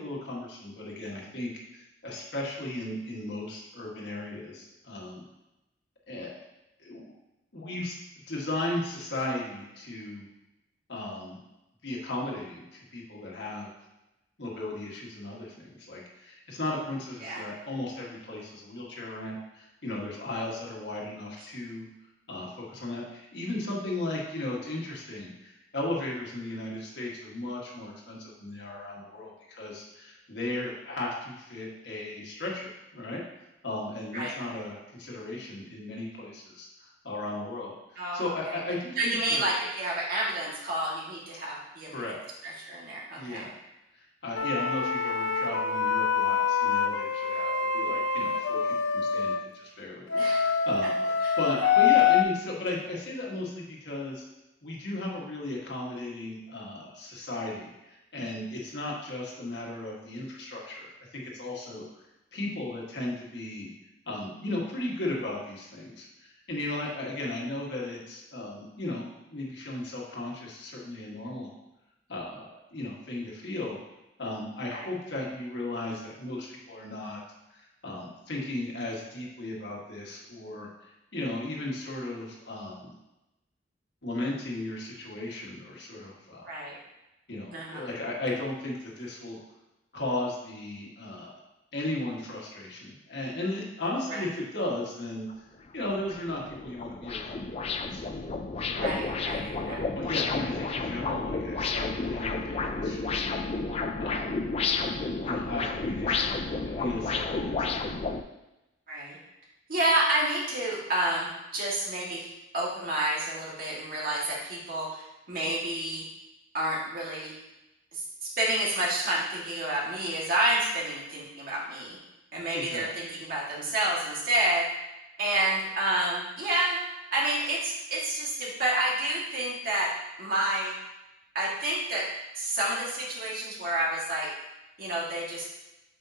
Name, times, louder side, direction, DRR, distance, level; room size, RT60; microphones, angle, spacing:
voice 1, 0.0-5.2 6.1-6.3 6.8-7.1 7.5-8.0 8.3-10.3 10.9-11.4 11.8-13.7 14.4-21.9 22.3-33.2 33.6-39.4 41.9-42.2 43.2-43.5 43.9-54.2 54.6-61.8 62.3-63.7 64.1-71.5 72.1-73.8 74.2-77.2 77.5-82.9 84.0-86.6 87.3-89.4 89.9-91.3 91.7-95.2 95.7-98.0 98.7-99.1 99.6-103.5 104.0-104.4 105.2-107.9 122.5-122.9, left 2 dB, 70° left, -3 dB, 1.6 m, -36 dB
voice 2, 38.0-38.6 39.0-41.9 42.4-43.5 50.1-50.4 51.2-51.3 74.7-74.9 86.4-86.8 87.5-87.9 94.1-94.2 98.7-99.8 108.9-109.2 109.7-116.0 116.5-117.3 117.9-122.0 122.3-124.7 125.2-126.8 127.1-130.7 131.3-132.1 132.4-134.3 134.8-135.4, right 1 dB, 55° right, -4 dB, 1.9 m, -29 dB
Flute - A natural minor, 44.3-49.4 50.1-52.2, left 6 dB, 85° left, 0.6 m, -25 dB
sound 1, 95.3-95.4 95.8-108.2, left 4 dB, 35° left, 0.4 m, -31 dB
8.1 x 5.6 x 2.8 m, 0.94 s
head